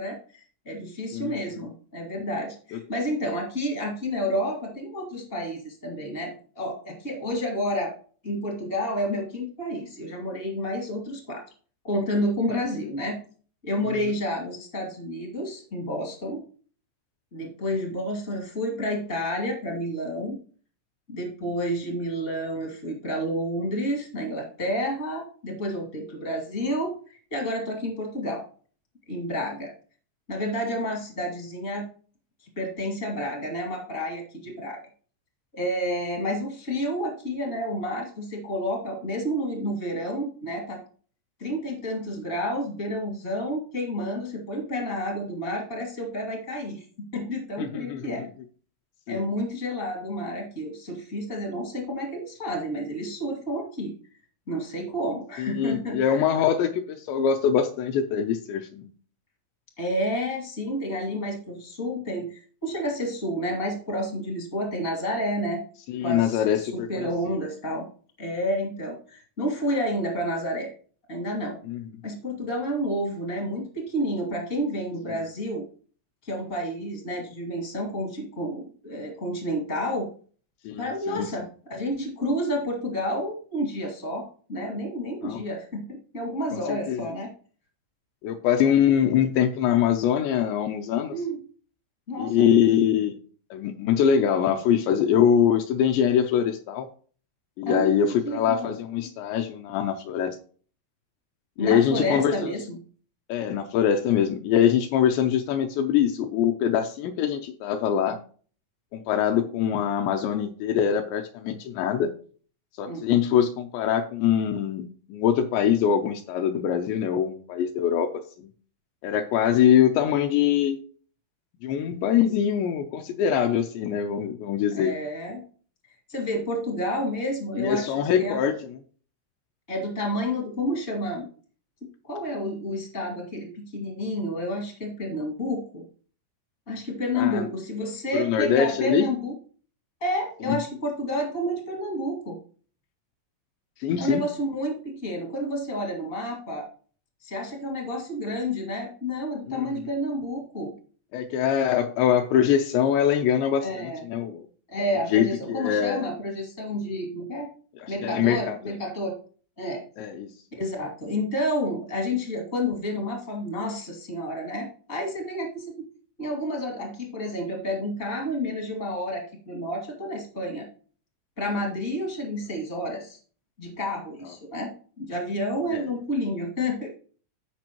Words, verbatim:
né? É difícil Uhum. mesmo, é verdade. Eu Mas então, aqui, aqui na Europa tem outros países também, né? Ó, aqui, hoje, agora, em Portugal, é o meu quinto país. Eu já morei em mais outros quatro, contando com o Brasil, né? Eu morei Uhum. já nos Estados Unidos, em Boston. Depois de Boston, eu fui para a Itália, para Milão. Depois de Milão, eu fui para Londres, na Inglaterra. Depois voltei para o Brasil. E agora estou aqui em Portugal, em Braga. Na verdade, é uma cidadezinha que pertence a Braga, né? Uma praia aqui de Braga. É, mas o frio aqui, né? O mar, se você coloca, mesmo no, no verão, né? Tá trinta e tantos graus, verãozão, queimando. Você põe o pé na água do mar, parece que seu pé vai cair, de tão frio que é. É Sim. muito gelado o mar aqui. Os surfistas, eu não sei como é que eles fazem, mas eles surfam aqui. Não sei como. Sim, e é uma roda que o pessoal gosta bastante até de surf, né? É, sim, tem ali mais para o sul, tem. Não chega a ser sul, né? Mais próximo de Lisboa tem Nazaré, né? Com Sim, as Nazaré é super super conhecido. ondas tal. É, então. Não fui ainda para Nazaré, ainda não. Uhum. Mas Portugal é um ovo, né? Muito pequenininho. Para quem vem do Sim. Brasil, que é um país, né, de dimensão conti- con- é, continental, Sim, fala, sim, nossa, sim. a gente cruza Portugal um dia só, né? Nem, nem um Não, dia, em algumas com horas só, certeza. né? Eu passei um, um tempo na Amazônia há uns anos Hum, nossa. e é muito legal. Lá fui fazer. Eu estudei engenharia florestal e aí eu Ah, fui que para lá legal. fazer um estágio na, na floresta. E aí Na a gente floresta conversando, mesmo? é, na floresta mesmo. E aí a gente conversando justamente sobre isso. O pedacinho que a gente tava lá, comparado com a Amazônia inteira, era praticamente nada. Só que se a Uhum, gente fosse comparar com um, um outro país ou algum estado do Brasil, né, ou um país da Europa, assim, era quase o tamanho de, de um paísinho considerável, assim, né, vamos, vamos dizer. é. Você vê, Portugal mesmo, E eu é só acho um que é, recorte, né? é do tamanho do, como chama? Qual é o, o estado aquele pequenininho? Eu acho que é Pernambuco. Acho que Ah, Pernambuco. Se você pro pegar Nordeste ali? Pernambuco, é, eu Sim, acho que Portugal é do tamanho de Pernambuco. sim, É um sim. negócio muito pequeno. Quando você olha no mapa, você acha que é um negócio grande, né? Não, é do tamanho de Uhum. Pernambuco. É que a, a, a projeção, ela engana bastante, É, né? O, é o a jeito projeção. que Como chama? A é, projeção de, como que é? eu acho que é Mercador? Mercator. Mercator. É, É isso. exato. Então, a gente, quando vê no mapa, fala, nossa senhora, né? Aí você vem aqui, você, em algumas horas, aqui, por exemplo, eu pego um carro, em menos de uma hora aqui para o norte, eu estou na Espanha. Para Madrid, eu chego em seis horas. De carro, Ó, isso, né? De avião é é, um pulinho.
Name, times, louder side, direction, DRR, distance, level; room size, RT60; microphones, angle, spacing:
voice 1, 0.0-7.9 8.2-11.4 11.8-13.2 13.6-16.4 17.3-20.4 21.1-28.4 29.1-29.7 30.3-31.8 32.5-34.8 35.5-40.8 41.4-48.3 49.1-53.9 54.5-56.2 59.8-65.6 66.0-67.9 68.2-70.7 71.1-71.6 72.0-75.6 76.2-80.1 80.8-87.3 91.1-91.4 92.1-92.5 97.6-98.7 101.6-102.8 112.9-113.2 124.8-125.4 126.1-128.4 129.7-131.3 132.0-135.8 136.7-139.3 140.0-142.4 144.0-146.7 147.2-150.7 153.6-154.0 154.7-157.5 157.9-159.2 159.6-159.8 160.5-165.8 166.2-170.7 171.4-173.2 173.6-174.7 175.0-176.9, equal, 50° left, 0 dB, 0.9 m, -30 dB
voice 2, 1.1-1.6 2.7-2.8 47.6-48.3 49.1-49.3 55.4-58.9 65.9-67.4 71.6-71.8 75.1-75.2 80.7-81.3 85.2-85.4 86.5-87.0 88.2-91.1 92.2-93.2 93.5-96.9 97.6-100.4 101.6-102.4 103.3-108.2 108.9-112.1 112.8-118.1 118.4-118.5 119.0-120.8 121.6-124.9 127.6-128.8 137.2-137.5 138.1-139.1 140.5-140.6 143.8-144.3 149.5-149.9 151.1-154.4 155.1-156.1 157.8-158.7 160.0-160.3 175.7-175.8, left 9 dB, 80° left, 5 dB, 2.7 m, -23 dB
15.0 x 5.2 x 3.0 m, 0.42 s
omnidirectional pair, 5.5 m